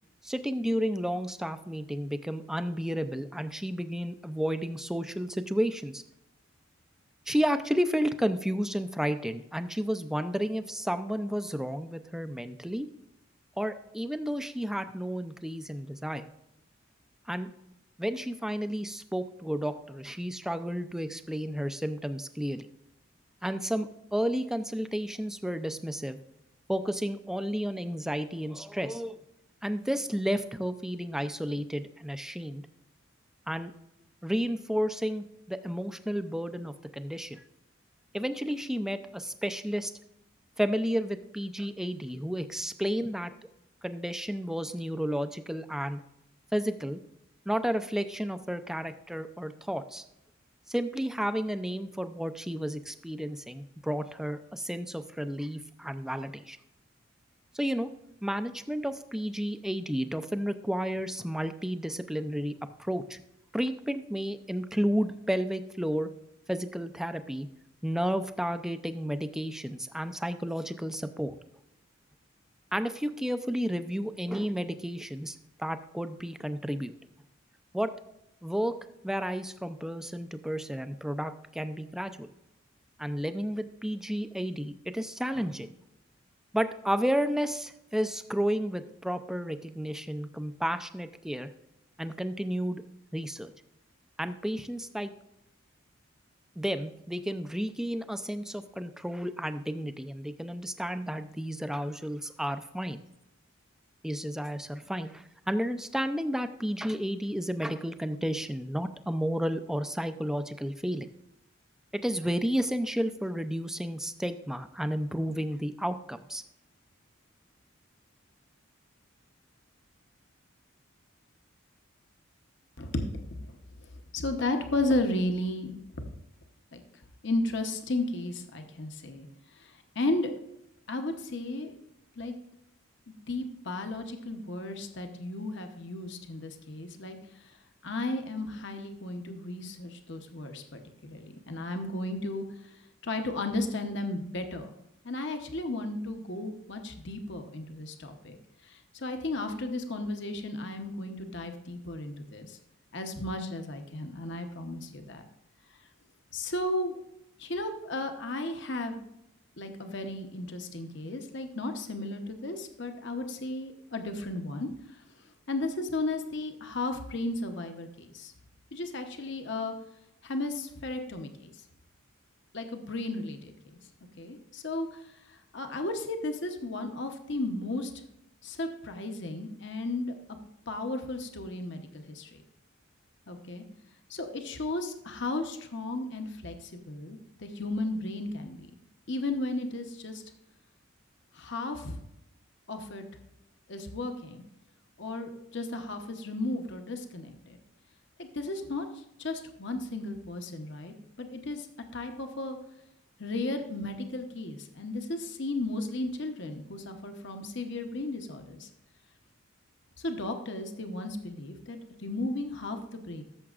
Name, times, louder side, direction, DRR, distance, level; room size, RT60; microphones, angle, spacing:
voice 1, 0.2-6.0 7.3-12.9 13.6-16.3 17.3-17.5 18.0-22.7 23.4-26.2 26.7-29.2 29.6-32.6 33.5-33.7 34.2-37.4 38.1-39.9 40.6-43.3 43.8-46.0 46.5-47.0 47.5-50.0 50.7-56.6 57.5-57.9 58.2-62.5 62.8-63.2 63.5-66.1 66.5-67.5 67.8-71.3 72.7-76.9 77.7-77.9 78.4-78.7 79.0-82.3 83.0-85.7 86.5-91.5 92.0-92.8 93.1-93.5 94.2-95.1 96.6-103.0 104.0-111.1 112.0-116.4, equal, ahead, 10 dB, 0.4 m, -32 dB
voice 2, 124.1-125.8 126.7-126.8 127.2-129.3 129.6-129.7 130.0-130.3 130.9-131.7 132.2-132.3 133.3-137.2 137.8-142.4 143.0-144.7 145.0-148.4 148.7-152.6 152.9-155.2 156.3-157.0 157.4-159.0 159.6-164.7 165.5-168.3 168.7-169.7 170.2-171.5 172.5-173.5 174.2-174.9 175.5-177.9 178.4-180.2 180.7-182.4 183.3-183.6 184.1-188.7 189.1-190.2 191.3-192.0 192.7-193.0 193.7-194.4 195.0-197.6 198.2-198.9 199.2-201.7 201.9-202.6 203.2-208.7 210.0-213.2, left 2 dB, 60° left, 6 dB, 0.9 m, -34 dB
13.5 x 7.0 x 2.4 m, 0.84 s
head